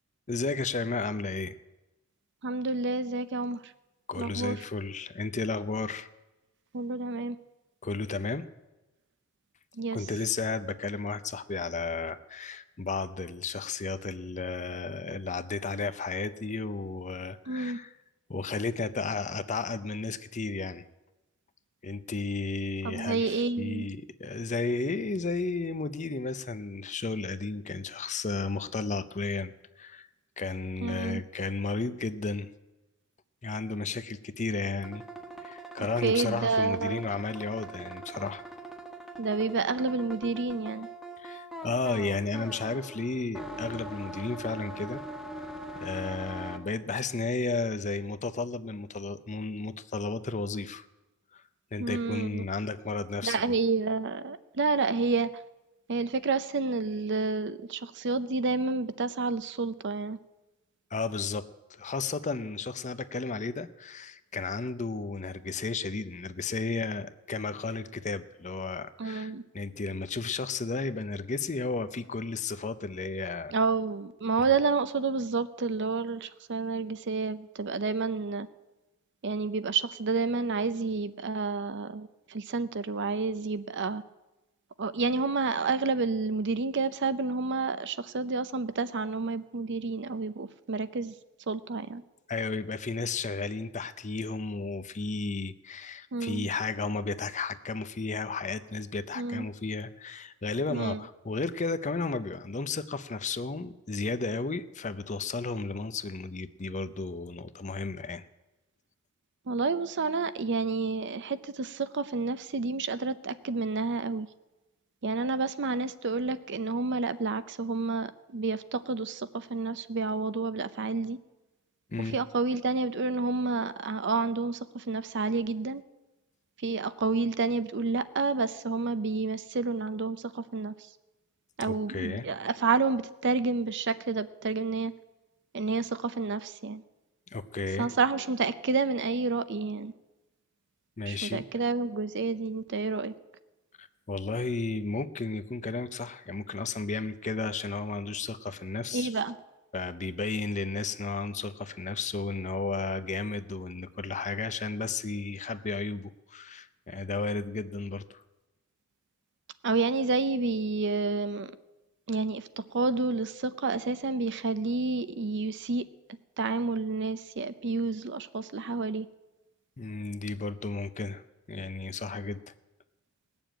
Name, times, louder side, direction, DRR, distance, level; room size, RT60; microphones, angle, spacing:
voice 1, 0.3-1.6 4.1-6.1 7.8-8.5 9.9-17.9 18.3-20.8 21.8-30.1 30.4-32.5 33.4-35.0 35.4-38.4 41.2-45.0 45.7-50.9 51.3-51.4 51.7-53.4 60.9-73.5 92.3-108.2 121.9-122.2 131.6-132.3 137.3-137.9 141.0-141.5 143.8-149.2 149.7-158.2 169.8-171.2 171.5-172.5, left 4 dB, 35° left, 13 dB, 0.6 m, -33 dB
voice 2, 2.4-3.6 4.2-4.6 6.7-7.4 9.8-10.0 17.5-17.8 22.8-23.9 30.8-31.2 36.0-37.0 39.2-40.9 51.8-52.4 53.2-55.3 55.9-60.2 69.0-69.4 73.5-78.5 79.2-84.0 84.8-91.1 91.5-92.0 96.1-96.5 99.2-99.4 100.7-101.0 109.5-114.3 115.0-121.2 122.1-125.8 126.6-130.7 131.6-134.9 135.5-136.8 137.8-139.9 141.1-143.1 148.9-149.4 159.6-161.5 162.1-165.9 166.4-169.1, right 4 dB, 55° right, 13 dB, 0.7 m, -29 dB
sound 1, 34.8-46.6, right 1 dB, ahead, 1.3 m, -42 dB
18.5 x 7.1 x 9.0 m, 1.0 s
head